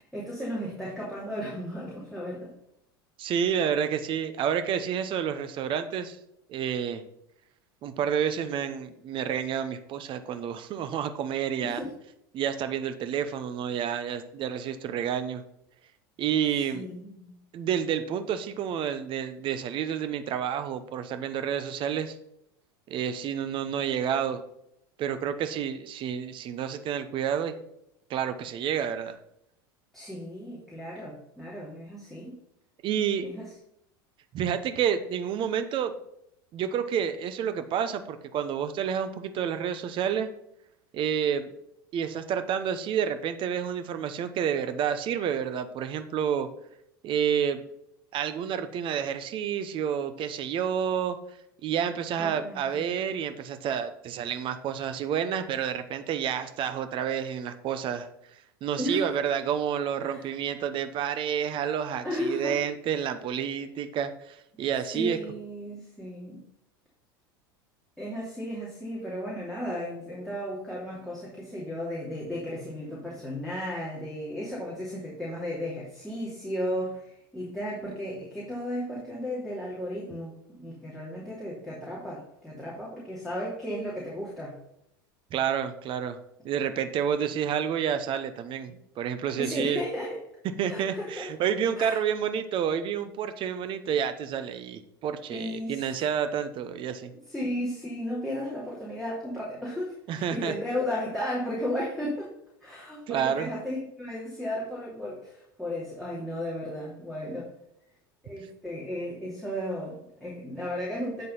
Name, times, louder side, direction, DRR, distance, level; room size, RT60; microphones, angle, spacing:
voice 1, 0.0-2.5 11.6-11.8 16.7-17.3 29.9-32.4 33.2-33.5 52.2-52.8 58.8-59.1 60.0-60.3 62.0-62.6 64.9-66.4 68.0-84.6 89.4-90.2 90.6-91.3 91.7-92.0 95.3-95.8 97.3-102.3 102.6-107.5 108.2-111.2, equal, 5° left, -7 dB, 2.8 m, -34 dB
voice 2, 3.2-6.2 6.5-7.0 7.8-11.8 12.3-15.4 16.2-16.9 17.5-22.2 22.9-24.4 25.0-27.5 28.1-29.2 32.8-33.3 34.3-36.0 36.5-40.3 40.9-41.5 41.9-46.5 47.0-47.6 48.1-51.2 51.6-58.1 58.6-65.2 85.3-86.2 86.4-89.8 90.6-97.1 100.1-100.5 103.1-103.5, right 8 dB, 45° right, 9 dB, 0.9 m, -29 dB
9.8 x 3.9 x 5.5 m, 0.79 s
hypercardioid pair, 100°, 12 cm